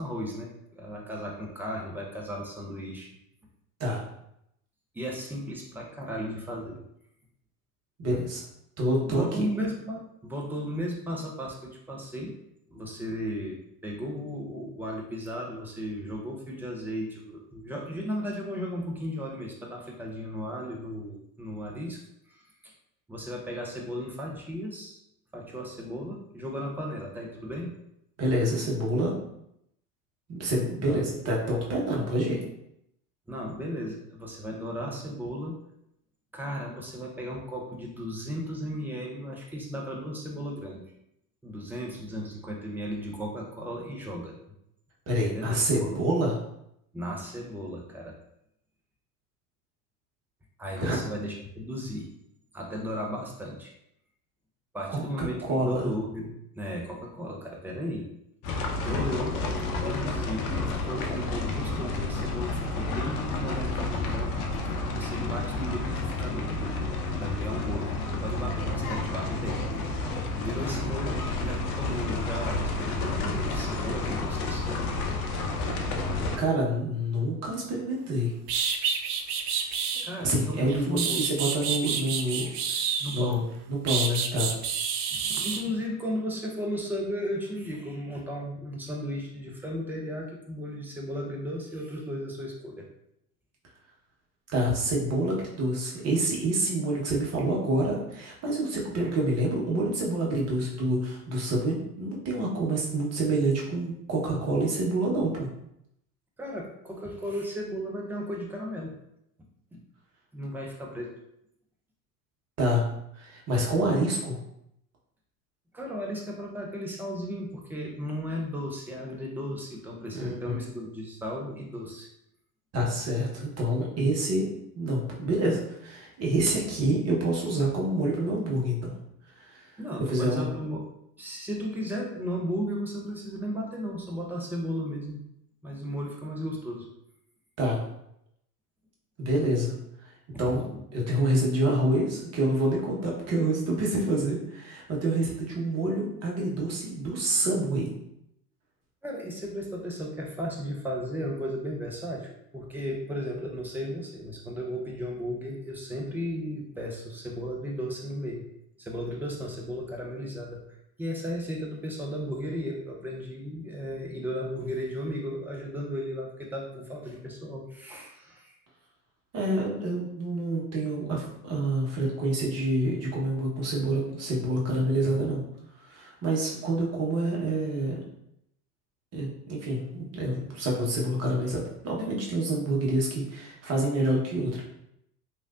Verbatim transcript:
arroz, né? Vai casar com carne, vai casar no sanduíche. Tá. E é simples pra caralho de fazer. Beleza. Tô, tô aqui. Voltou do mesmo passo a passo que eu te passei. Você pegou o, o alho pisado, você jogou o fio de azeite. Joga, na verdade eu vou jogar um pouquinho de óleo mesmo, pra dar uma fritadinha no alho, no, no arisco. Você vai pegar a cebola em fatias, fatiou a cebola e jogou na panela, tá aí tudo bem? Beleza, cebola. Ce... Beleza, tá todo pegando, pode ir. Não, beleza. Você vai dourar a cebola. Cara, você vai pegar um copo de duzentos mililitros, acho que isso dá pra duas cebolas grandes. duzentos, duzentos e cinquenta mililitros de Coca-Cola e joga. Peraí, na cebola? Na cebola, cara. Aí você vai deixar reduzir, até dourar bastante. A partir do momento que dourou, né, Coca-Cola, cara, peraí. Dourou, você bate no liquidificador, vai virar um bolo, você pode bater bastante, bate bem. Virou esse bolo, já todo mundo já... Cara, nunca experimentei. Cara, assim, é muito você bota no, no, no pão, no pão, né? Tá. Inclusive, quando você for no samba, eu te indico montar um, um sanduíche de frango teriyaki com molho de cebola agridoce e outros dois da sua escolha. Tá, cebola agridoce. Esse, esse molho que você me falou agora, mas eu não sei, pelo que eu me lembro, o molho de cebola agridoce do, do Subway não tem uma cor muito semelhante com Coca-Cola e cebola, não, pô. Cara, Coca-Cola e cebola vai ter uma cor de caramelo. Não vai ficar preto. Tá, mas com arisco? Cara, o arisco é pra dar aquele salzinho, porque não é doce, é agridoce, então precisa ter uma mistura de sal e doce. Tá certo, então esse, não, beleza. Esse aqui eu posso usar como molho pro meu hambúrguer, então. Não, eu fizer um... se tu quiser, no hambúrguer você não precisa nem bater não, só botar a cebola mesmo. Mas o molho fica mais gostoso. Tá, beleza. Então, eu tenho uma receita de um arroz, que eu não vou nem contar porque eu não pensei fazer. Eu tenho uma receita de um molho agridoce do Subway. Cara, e você prestou atenção que é fácil de fazer, é uma coisa bem versátil? Porque, por exemplo, eu não sei você, mas quando eu vou pedir um hambúrguer, eu sempre peço cebola agridoce no meio. Cebola agridoce não, cebola caramelizada. E essa é a receita do pessoal da hamburgueria. Eu aprendi é, indo na hamburgueria de um amigo, ajudando ele lá, porque tava com falta de pessoal. É, eu não tenho a, a frequência de, de comer hambúrguer com cebola, cebola caramelizada, não. Mas quando eu como é... é... enfim, é o sabor de cebola caramelizada. Obviamente tem uns hamburguerias que fazem melhor do que outro.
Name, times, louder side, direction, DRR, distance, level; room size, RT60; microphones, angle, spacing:
voice 1, 0.0-3.1 4.9-6.8 9.0-12.3 12.7-13.6 13.8-22.0 22.3-22.7 23.1-25.0 25.3-27.7 30.8-31.0 33.3-35.6 36.3-40.8 41.4-44.3 45.3-46.0 46.9-48.1 50.6-52.0 52.5-53.7 54.7-58.1 58.7-59.4 59.7-66.8 67.2-69.6 70.4-75.0 80.0-81.3 83.0-83.5 85.1-92.9 106.4-108.9 109.7-109.8 110.3-111.1 115.7-122.1 129.8-130.8 131.2-135.2 135.6-136.9 140.3-140.8 149.0-158.5 158.8-160.6 161.0-168.6, equal, 5° right, -2 dB, 0.5 m, -35 dB
voice 2, 8.0-8.4 8.8-9.5 28.2-29.1 30.3-32.4 45.1-46.4 50.8-51.0 54.9-55.9 76.3-78.3 79.7-79.8 80.2-82.5 83.1-83.4 83.7-84.5 94.5-105.5 112.6-112.8 113.1-114.4 120.1-120.6 122.7-124.5 124.8-129.0 129.4-129.7 130.1-130.5 137.6-137.8 139.2-139.7 140.0-140.1 140.4-140.6 140.9-147.9 169.3-175.4 175.8-178.0 179.1-184.6, right 1 dB, 35° right, -3 dB, 1.0 m, -27 dB
sound 1, 58.4-76.4, left 2 dB, 65° left, 0.7 m, -30 dB
sound 2, 78.1-78.2 78.5-80.1 80.7-83.3 83.9-85.6, right 7 dB, 75° right, 0.5 m, -29 dB
3.1 x 2.6 x 2.4 m, 0.77 s
hypercardioid pair, 80°, 46 cm